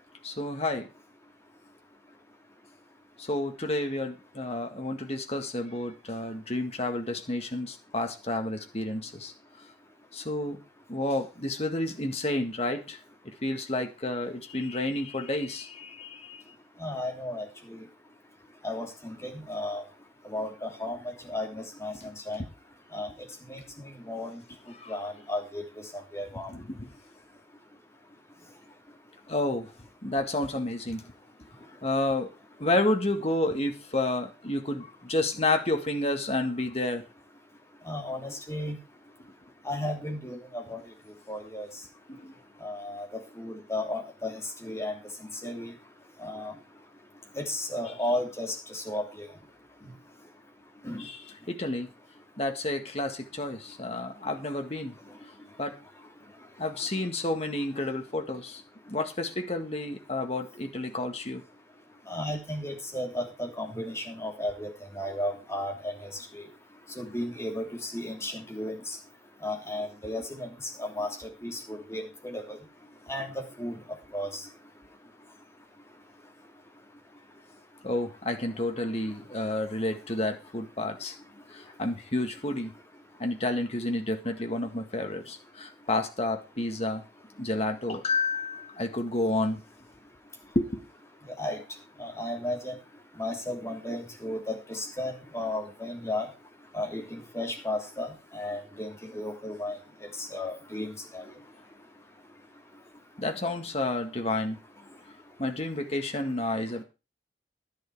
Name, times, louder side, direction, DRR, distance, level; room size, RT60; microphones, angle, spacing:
voice 1, 0.2-0.9 3.2-9.3 10.1-10.6 10.9-13.0 13.3-16.4 22.0-22.1 24.8-24.9 26.5-26.9 29.3-29.7 30.0-31.0 31.8-32.3 32.6-37.0 42.1-42.4 51.0-51.9 52.4-55.0 55.6-55.8 56.6-58.6 58.9-61.4 77.8-81.2 81.5-82.7 83.2-87.0 87.4-89.6 90.6-90.8 103.2-104.6 105.4-106.8, left 2 dB, 35° left, 5 dB, 1.9 m, -30 dB
voice 2, 16.8-17.4 17.7-17.9 18.6-19.8 20.3-21.0 21.3-21.9 22.3-22.4 22.9-23.1 23.5-23.6 24.0-24.4 24.9-25.6 26.1-26.5 37.9-38.8 39.6-40.8 41.3-41.7 42.6-43.1 43.4-44.9 45.4-45.7 46.2-46.5 47.4-49.3 50.8-51.0 62.1-64.7 65.0-65.9 66.3-66.4 67.0-68.8 69.4-70.5 70.8-71.1 71.4-72.6 73.1-73.3 73.6-73.8 74.1-74.3 91.4-91.6 92.0-92.7 93.2-96.3 96.7-99.8 100.3-101.2, left 1 dB, 15° left, 1 dB, 3.1 m, -34 dB
11.0 x 10.5 x 4.8 m, 0.29 s
head